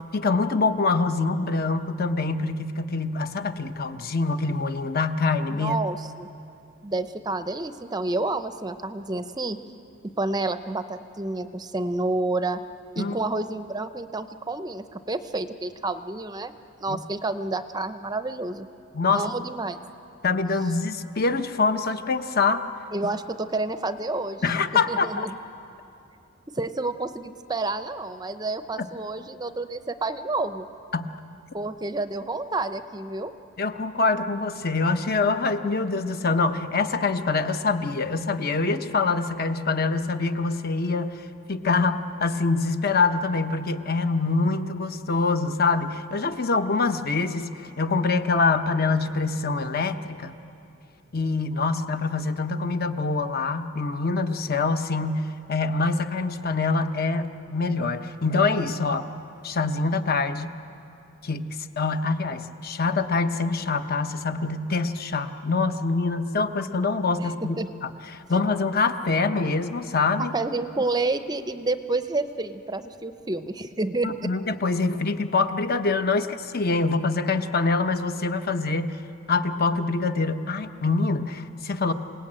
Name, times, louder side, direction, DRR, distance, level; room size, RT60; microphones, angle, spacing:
voice 1, 0.1-5.8 13.0-13.1 16.9-17.0 18.9-19.3 20.2-22.6 24.4-25.3 30.9-31.1 33.6-50.3 51.1-59.1 59.4-60.5 61.2-67.6 67.8-70.3 74.0-79.0 79.3-81.9, left 3 dB, 45° left, 8 dB, 0.9 m, -25 dB
voice 2, 5.5-6.3 6.8-9.6 10.2-12.6 13.0-16.5 16.8-18.7 19.1-19.8 22.9-24.5 24.9-25.3 26.5-30.7 31.5-33.3 67.2-67.7 70.2-74.3, right 2 dB, 20° right, 11 dB, 0.6 m, -29 dB
28.0 x 19.0 x 8.8 m, 2.8 s
head